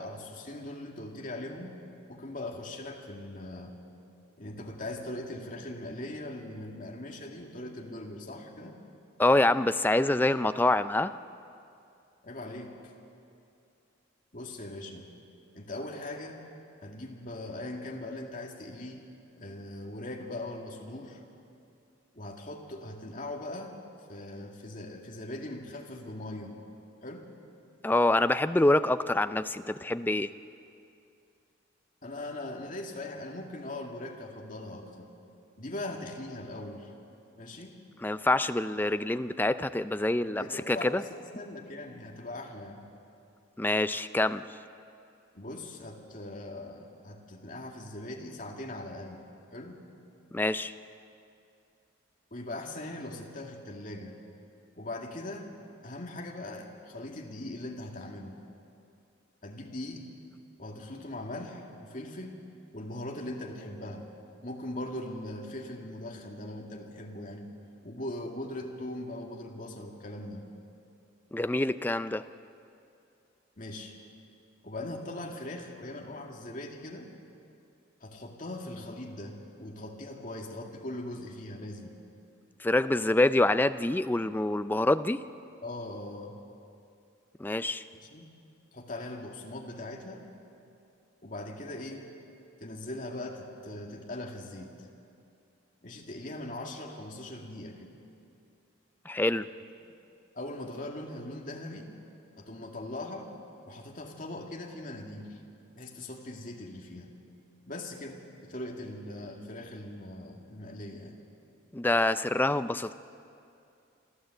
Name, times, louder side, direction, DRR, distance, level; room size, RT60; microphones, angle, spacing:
voice 1, 0.0-1.8 2.1-3.8 4.4-8.8 12.2-12.9 14.3-15.1 15.5-16.4 16.8-19.0 19.4-21.2 22.1-23.8 24.1-26.5 27.0-27.3 32.0-35.1 35.6-36.9 37.3-37.8 40.4-42.8 45.3-49.2 49.5-49.8 52.3-54.1 54.8-55.5 55.8-58.4 59.4-60.1 60.6-62.3 62.7-64.1 64.4-67.5 67.8-70.4 73.6-74.0 74.6-77.1 78.0-82.0 85.6-86.4 87.9-88.3 88.7-90.2 91.2-92.1 92.6-94.7 95.8-97.9 100.4-101.9 102.4-103.3 103.7-105.4 105.7-107.1 107.7-111.2, left 1 dB, 40° left, 0 dB, 2.1 m, -40 dB
voice 2, 9.2-11.1 27.8-30.3 38.0-41.0 43.6-44.4 50.3-50.7 71.3-72.2 82.6-85.2 87.4-87.8 99.1-99.5 111.7-112.9, left 2 dB, 10° left, 12 dB, 0.4 m, -26 dB
27.0 x 13.0 x 7.8 m, 2.6 s
head